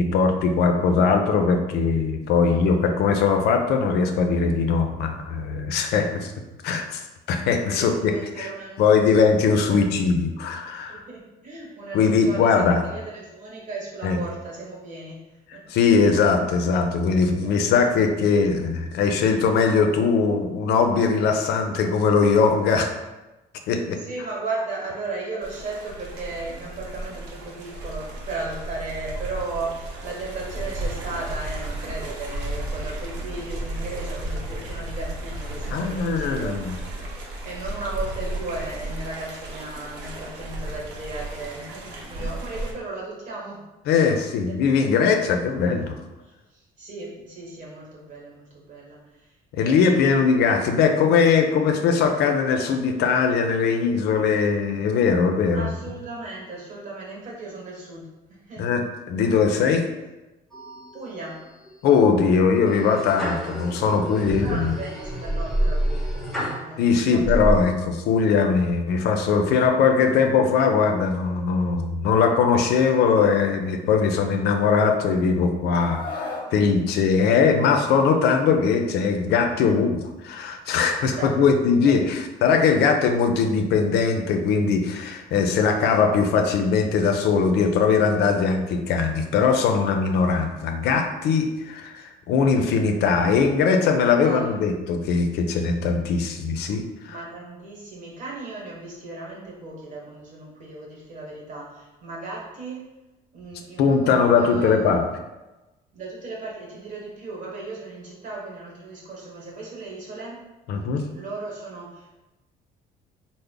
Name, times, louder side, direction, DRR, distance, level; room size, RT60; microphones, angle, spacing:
voice 1, 0.0-6.3 6.6-7.0 7.3-8.5 8.8-11.0 11.9-12.8 14.0-14.2 15.5-23.0 23.7-24.0 35.7-36.8 43.9-46.0 49.5-55.7 58.6-59.9 61.8-64.7 66.8-97.2 103.8-105.0 110.7-111.0, left 5 dB, 75° left, 5 dB, 0.5 m, -21 dB
voice 2, 2.5-2.9 7.6-9.3 9.6-10.0 10.9-15.2 15.5-15.6 17.4-17.5 23.9-36.9 37.4-43.7 43.9-44.2 44.5-44.6 46.3-50.4 55.5-58.6 60.9-61.4 64.4-66.8 67.1-67.4 68.4-68.5 81.2-81.9 93.9-94.6 97.1-102.8 103.3-105.0 105.9-110.4 111.1-112.3, right 3 dB, 50° right, -3 dB, 1.2 m, -36 dB
sound 1, 25.4-42.7, right 1 dB, 85° right, 0.7 m, -34 dB
sound 2, 60.5-61.2 61.7-62.1 62.7-66.6 67.2-67.5, right 1 dB, ahead, 0.6 m, -28 dB
Screaming, 75.9-76.5 78.0-78.2, left 3 dB, 30° left, 0.9 m, -33 dB
3.4 x 2.0 x 3.7 m, 1.1 s
cardioid pair, 110°, 17 cm